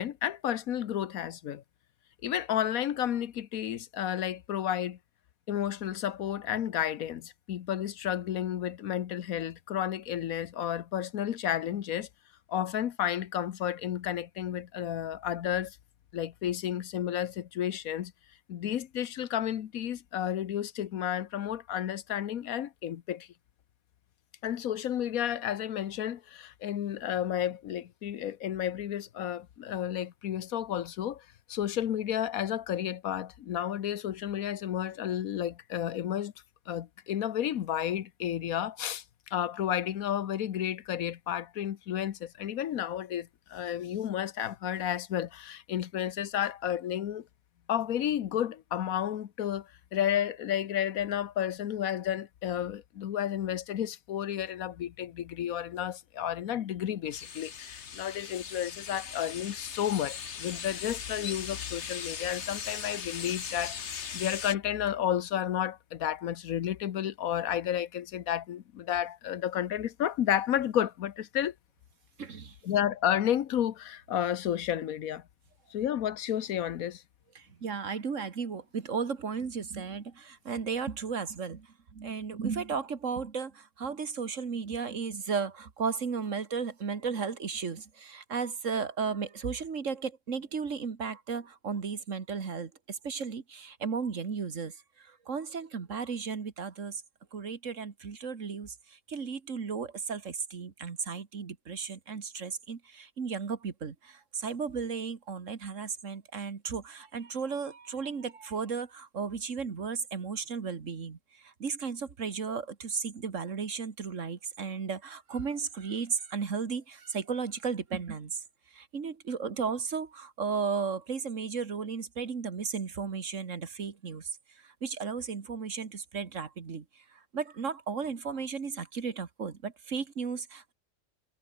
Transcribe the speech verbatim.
and personal growth as well. Even online communities uh, like provide emotional support and guidance. People struggling with mental health, chronic illness, or personal challenges often find comfort in connecting with uh, others like facing similar situations. These digital communities uh, reduce stigma and promote understanding and empathy. And social media, as I mentioned in uh, my like pre- in my previous uh, uh, like previous talk also, social media as a career path. Nowadays social media has emerged uh, like uh, emerged uh, in a very wide area, uh, providing a very great career path to influencers. And even nowadays, uh, you must have heard as well, influencers are earning a very good amount, uh, rather like rather than a person who has done uh, who has invested his four year in a BTech degree or in a or in a degree basically. Nowadays influencers are earning so much with the just the use of social media, and sometimes I believe that their content are also are not that much relatable, or either I can say that that uh, the content is not that much good, but still they are earning through uh, social media. So yeah, what's your say on this? Yeah, I do agree wo- with all the points you said, and they are true as well. And if I talk about uh, how this social media is uh, causing a mental mental health issues, as uh, uh, me- social media can negatively impact uh, on these mental health, especially among young users. Constant comparison with others, curated and filtered lives can lead to low self-esteem, anxiety, depression, and stress in, in younger people. Cyberbullying, online harassment, and tro- and troller, trolling that further, uh, which even worse emotional well-being. These kinds of pressure to seek the validation through likes and uh, comments creates unhealthy psychological dependence. In it, it also uh, plays a major role in spreading the misinformation and the fake news, which allows information to spread rapidly. But not all information is accurate, of course. But fake news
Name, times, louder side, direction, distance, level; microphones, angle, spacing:
voice 1, 0.0-1.6 2.2-5.0 5.5-12.1 12.5-15.8 16.1-18.1 18.5-23.3 24.4-36.3 36.7-47.3 47.7-71.5 72.6-75.2 75.7-77.0, left 10 dB, 90° left, 1.3 m, -32 dB
sound 1, 57.1-64.5, left 7 dB, 55° left, 1.4 m, -39 dB
voice 2, 72.2-72.6 77.4-97.0 97.3-130.7, right 5 dB, 65° right, 2.1 m, -35 dB
omnidirectional pair, 1.4 m